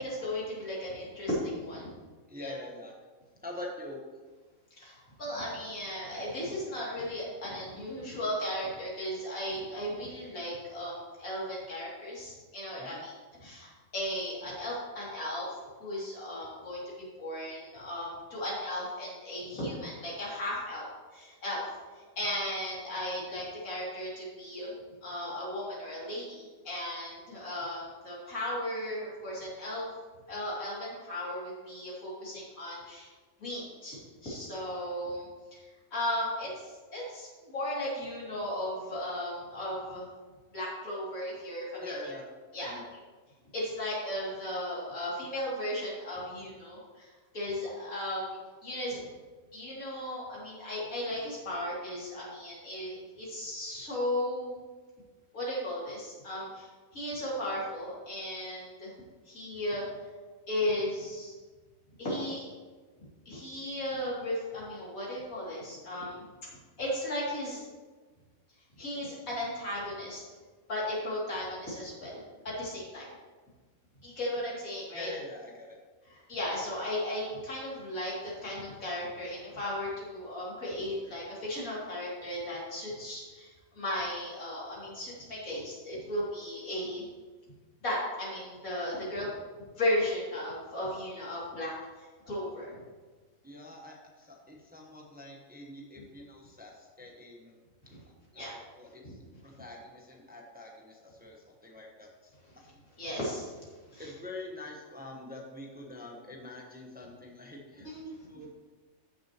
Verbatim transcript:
It's going to be like an interesting one. Yeah, yeah, yeah. How about you? Well, I mean, uh, this is not really an unusual character because I I really like um elven characters. You know what I mean? A an elf an elf who is um going to be born um to an elf and a human, like a half elf elf. And I'd like the character to be uh, a woman or a lady. And um the power, of course, an elf el- elven power would be focusing on wind. So um it's it's more like, you know, of um of Black Clover, if you're Yeah, familiar. yeah. I Yeah, know. it's like uh, the uh, female version of Yuno, because um Yuno is, you know, I mean, I I like his power because I mean it it's so, what do you call this? Um, he is so powerful, and he uh, is he he uh, ref, I mean, what do you call this? Um, it's like his he's an antagonist but a protagonist as well at the same time. You get what I'm saying, Yeah, right? yeah, yeah. I got it. Yeah, so I I kind of like that kind of character, and if I were to um create like a fictional character that suits my uh I mean suits my taste, it will be a that I mean the the girl version of of you know of Black Clover. Yeah, I, I- so it's somewhat like in y- if you know Sasuke in Yeah. Naruto, it's protagonist and antagonist as well, something like that. Yes. It's very nice um that we could have imagined something like food.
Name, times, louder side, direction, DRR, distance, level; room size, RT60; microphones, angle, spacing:
voice 1, 0.0-2.0 2.4-2.6 4.8-13.1 13.4-15.5 15.8-20.9 21.1-21.6 21.9-24.7 25.0-29.9 30.3-33.1 33.4-35.6 35.9-40.0 40.5-42.1 42.5-42.7 43.5-48.4 48.6-49.1 49.5-54.6 55.3-58.9 59.3-59.9 60.5-61.3 62.0-62.5 63.3-66.3 66.8-67.6 68.8-70.2 70.7-72.2 72.6-73.1 74.0-75.1 76.1-87.0 87.8-89.3 89.8-91.7 92.0-92.8 97.9-98.0 98.3-98.5 99.0-99.1 103.0-103.5 103.9-104.1 107.8-108.4, left 1 dB, 85° left, -6 dB, 3.1 m, -36 dB
voice 2, 2.3-2.9 3.4-4.0 12.8-13.0 41.8-42.2 42.6-42.9 74.9-75.8 93.4-97.6 98.3-102.3 102.7-102.8 104.0-107.9 108.3-108.5, left 2 dB, 5° right, -1 dB, 1.0 m, -45 dB
13.5 x 6.4 x 3.0 m, 1.4 s
omnidirectional pair, 1.4 m